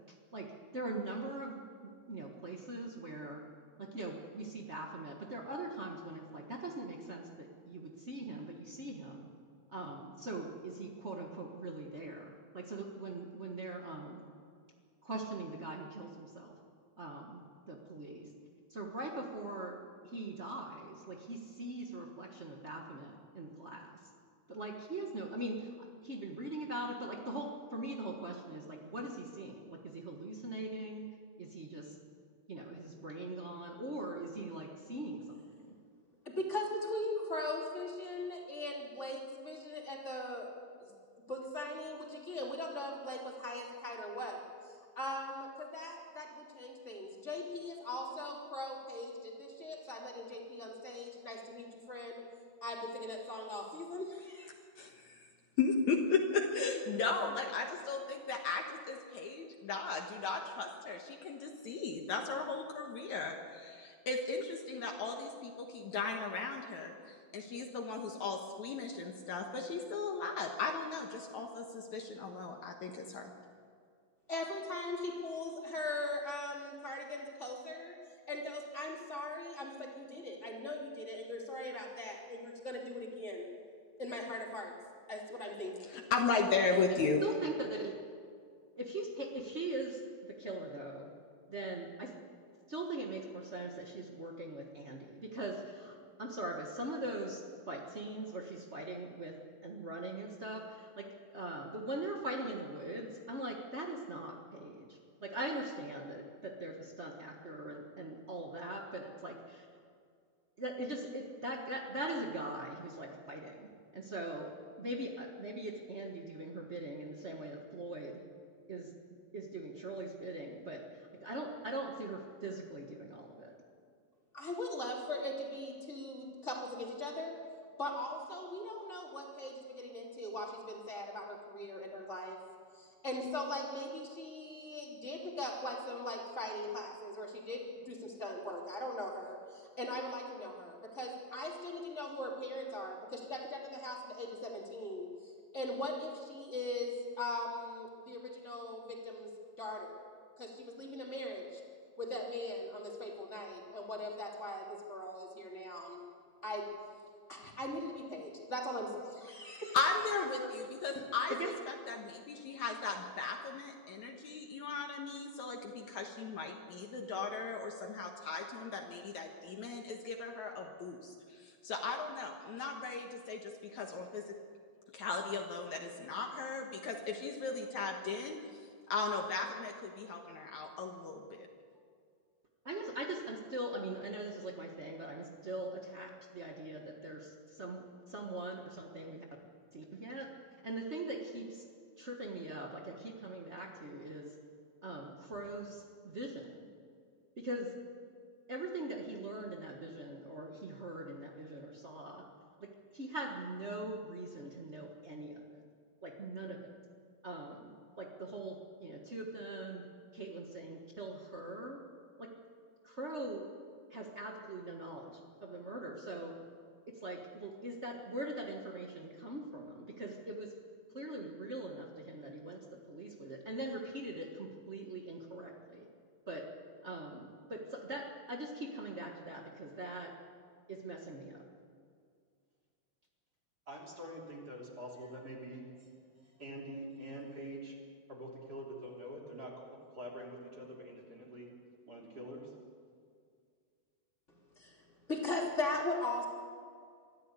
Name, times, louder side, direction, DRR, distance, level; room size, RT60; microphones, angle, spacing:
voice 1, 0.1-1.6 1.8-3.4 3.8-9.3 9.7-14.2 15.0-16.6 17.0-17.4 17.7-18.3 18.7-19.8 20.0-24.0 24.5-25.7 26.0-31.1 31.4-32.0 32.5-35.7 87.2-87.9 88.8-90.0 90.3-91.1 91.5-92.1 92.7-99.4 99.6-109.7 110.6-114.5 114.8-118.2 118.7-118.9 119.3-123.5 161.3-161.5 182.6-189.2 189.7-190.3 190.6-191.6 192.0-194.3 194.8-196.7 197.4-197.7 198.5-202.2 202.6-205.6 206.0-206.7 207.2-209.8 210.1-211.8 212.2-212.3 212.8-213.5 213.9-215.1 215.4-216.4 216.9-220.5 220.9-222.6 222.9-225.9 226.3-226.5 226.8-230.1 230.7-231.4, right 2 dB, 85° right, 1 dB, 0.6 m, -42 dB
voice 2, 36.2-40.5 40.8-40.9 41.3-44.4 44.6-52.2 52.6-54.5 74.3-78.0 78.3-83.5 84.0-84.7 85.1-86.0 124.3-127.4 127.8-132.4 132.7-150.1 150.4-151.6 152.0-156.0 156.4-156.7 157.3-159.8 160.3-160.5 244.6-246.3, left 1 dB, 20° left, -2 dB, 3.2 m, -40 dB
voice 3, 54.8-55.2 55.6-73.3 85.9-87.2 159.7-161.4 161.7-174.2 174.9-178.4 178.9-181.5, left 4 dB, 60° left, 3 dB, 2.4 m, -36 dB
voice 4, 233.7-235.9 236.2-237.8 238.1-241.5 241.9-242.5, right 1 dB, 25° right, -1 dB, 3.6 m, -46 dB
24.0 x 13.5 x 8.3 m, 2.1 s
omnidirectional pair, 4.1 m